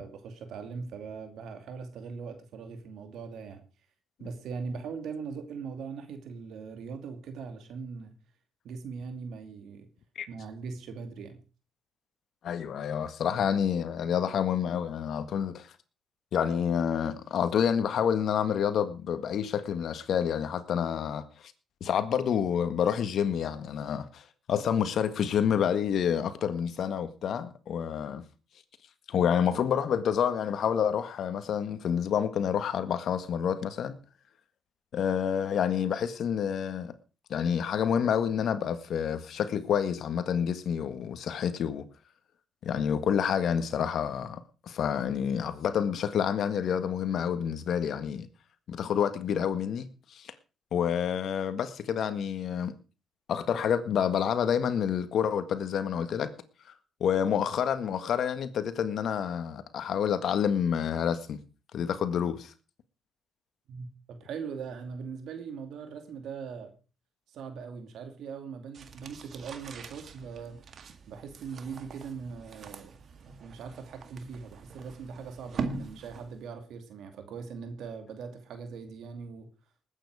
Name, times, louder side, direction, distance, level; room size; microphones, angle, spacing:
voice 1, 0.0-3.6 4.2-8.2 8.6-9.9 10.3-11.4 63.7-66.8 67.3-70.7 71.1-72.9 73.4-79.5, right 5 dB, 75° right, 2.5 m, -40 dB
voice 2, 12.4-15.7 16.3-21.2 21.8-28.2 29.1-34.0 34.9-37.0 37.3-41.9 42.6-48.3 48.7-50.3 50.7-52.7 53.3-56.3 57.0-61.4 61.7-62.5, left 8 dB, 65° left, 1.7 m, -28 dB
sound 1, 68.7-76.5, right 4 dB, 55° right, 1.8 m, -42 dB
19.5 x 9.1 x 4.9 m
cardioid pair, 90°, 0 cm